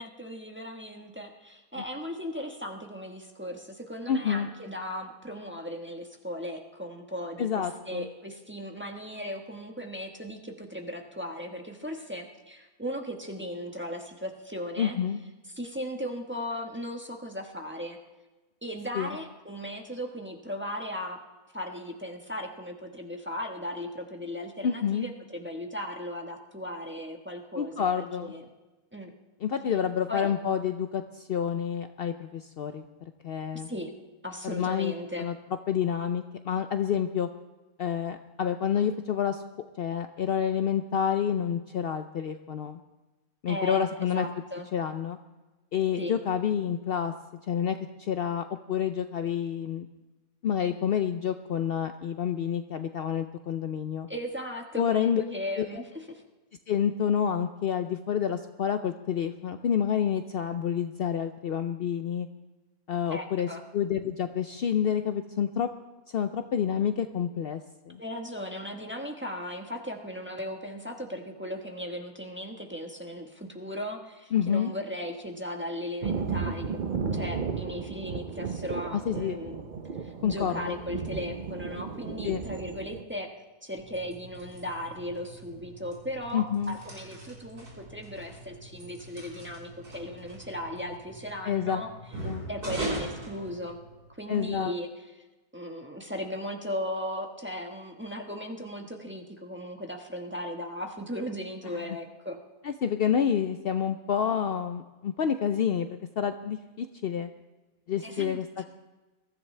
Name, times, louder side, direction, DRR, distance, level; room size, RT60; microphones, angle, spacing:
voice 1, 0.0-15.0 15.5-18.0 18.6-21.2 21.5-28.5 28.9-29.1 30.1-30.3 33.5-33.9 34.2-35.3 43.5-44.7 46.0-46.1 54.1-56.2 63.1-63.6 68.0-76.8 77.1-79.5 80.0-83.3 83.6-91.9 92.5-93.8 94.2-94.9 95.5-102.4 108.0-108.4, equal, 10° right, 2 dB, 1.1 m, -37 dB
voice 2, 4.1-4.5 7.4-8.1 14.8-15.2 18.9-19.1 24.6-25.1 27.6-28.3 29.4-32.8 33.2-33.7 34.4-35.3 35.7-37.3 37.8-39.4 39.8-42.8 43.4-44.3 44.7-45.2 45.7-47.1 47.5-49.9 50.4-54.1 54.7-55.2 55.6-55.8 56.7-62.3 62.9-65.7 66.1-67.6 67.9-68.0 74.3-74.7 78.9-79.4 80.2-80.8 82.2-82.4 86.3-86.8 91.5-91.8 92.2-92.4 94.3-94.7 101.6-101.9 102.6-105.9 106.2-107.3 107.9-108.7, left 8 dB, 80° left, 8 dB, 0.5 m, -28 dB
Thunder, 76.0-83.0, right 5 dB, 45° right, 0.7 m, -34 dB
sound 1, 83.7-94.2, right 1 dB, 80° right, 4.5 m, -41 dB
22.5 x 14.0 x 3.3 m, 1.1 s
omnidirectional pair, 1.7 m